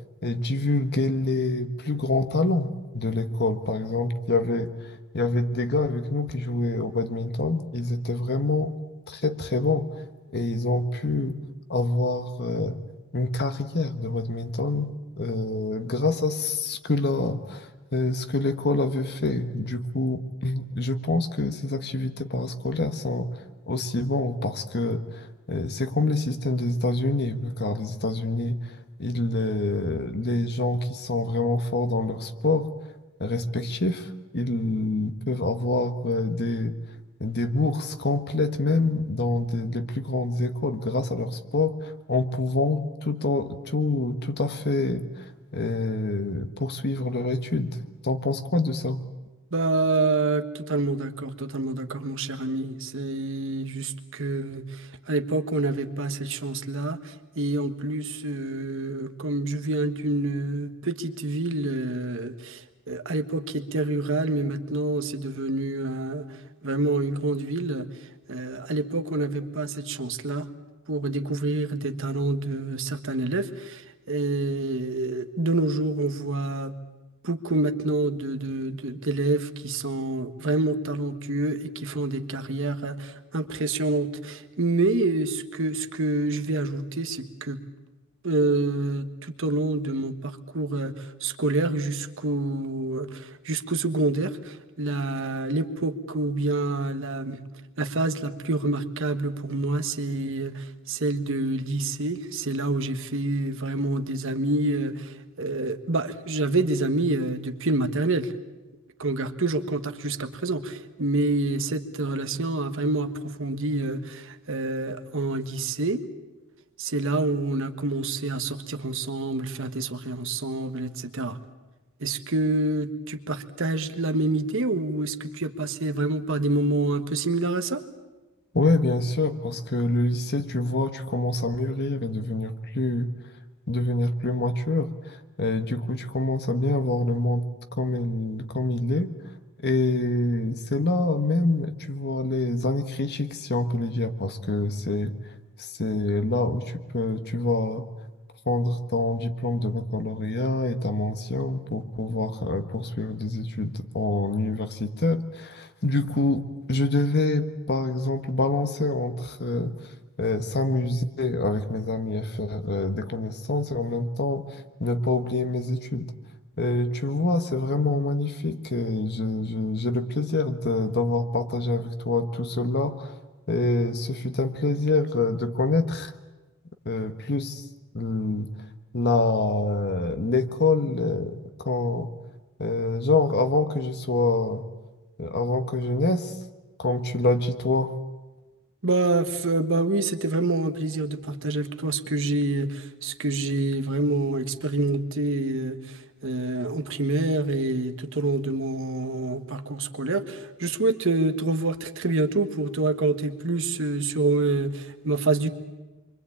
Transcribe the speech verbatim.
et divulguer les plus grands talents de l'école. Par exemple, il y avait, il y avait des gars avec nous qui jouaient au badminton. Ils étaient vraiment très très bons et ils ont pu avoir euh, une carrière de badminton euh, grâce à ce que la, euh, ce que l'école avait fait. Du coup, je pense que ces activités parascolaires sont aussi bons parce que euh, c'est comme les systèmes des États-Unis, car les États-Unis, ils, euh, les gens qui sont vraiment forts dans leur sport respectif, ils peuvent avoir euh, des, des bourses complètes même dans des- les plus grandes écoles grâce à leur sport, en pouvant tout, en- tout, tout à fait euh, poursuivre leur étude. T'en penses quoi de ça? Bah, totalement d'accord, totalement d'accord, mon cher ami. C'est juste que à l'époque, on n'avait pas cette chance-là. Et en plus, euh, comme je viens d'une petite ville, euh, euh, à l'époque qui était rurale, mais maintenant c'est devenu euh, vraiment une grande ville. Euh, à l'époque, on n'avait pas cette chance-là pour découvrir des talents de certains élèves. Et de nos jours, on voit beaucoup maintenant de, de- de- d'élèves qui sont vraiment talentueux et qui font des carrières impressionnantes. Mais ce que, ce que je vais ajouter, c'est que euh, tout au long de mon parcours euh, scolaire jusqu'au jusqu'au secondaire, la, l'époque ou bien la, la phase la plus remarquable pour moi, c'est celle de lycée. C'est là où j'ai fait vraiment des amis. Euh, euh, bah, j'avais des amis euh, depuis le maternel, qu'on garde toujours contact jusqu'à présent. Mais cette relation a vraiment approfondi euh, euh, en lycée. C'est là où on a commencé à sortir ensemble, faire des soirées ensemble, et cetera. Est-ce que tu partages la même idée ou est-ce que tu as passé vraiment par des moments un peu similaires à ça? Ouais, bien sûr, parce que le lycée, tu vois, tu commences à mûrir et devenir plus, devenir plus mature. Et du coup, tu commences à bien voir le monde comme il, comme il est. Et c'est là même, tu vois, les années critiques, si on peut le dire, parce que c'est, c'est là où tu peux, tu vas prendre ton diplôme de baccalauréat et ta mention pour pouvoir euh, poursuivre des études en universitaire. Du coup, je devais, par exemple, balancer entre euh, euh, s'amuser avec mes amis et faire euh, des connaissances et en même temps ne pas oublier mes études. Et tu vois, c'est vraiment magnifique. Et je- je- J'ai le plaisir de- d'avoir partagé avec toi tout cela et ce fut un plaisir euh, de connaître euh, plus l- la, l'école euh, quand, euh, genre avant que je sois, euh, avant que je naisse, comme tu l'as dit toi. Bah, f- bah oui, c'était vraiment un plaisir de partager avec toi ce que j'ai, ce que j'ai vraiment expérimenté euh, euh, en primaire et tout au long de mon parcours scolaire. Je souhaite euh, te revoir très très bientôt pour te raconter plus euh, sur euh, ma phase du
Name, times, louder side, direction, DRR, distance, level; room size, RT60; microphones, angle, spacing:
voice 1, 0.2-8.8 9.1-10.0 10.3-11.4 11.7-12.8 13.1-23.4 23.7-32.7 33.2-36.7 37.2-49.0 128.5-133.1 133.7-137.5 137.8-139.1 139.6-147.8 148.5-159.8 160.2-166.1 166.6-173.2 173.5-176.1 176.8-177.7 177.9-178.5 178.9-182.1 182.6-184.6 185.2-186.4 186.8-188.0, left 2 dB, 50° left, 9 dB, 1.5 m, -26 dB
voice 2, 49.5-66.3 66.6-67.9 68.3-70.5 70.9-76.7 77.2-87.6 88.2-97.4 97.8-108.3 109.0-116.0 116.8-121.4 122.0-127.8 188.8-205.5, right 2 dB, 65° right, 8 dB, 1.5 m, -27 dB
28.5 x 24.0 x 8.6 m, 1.1 s
head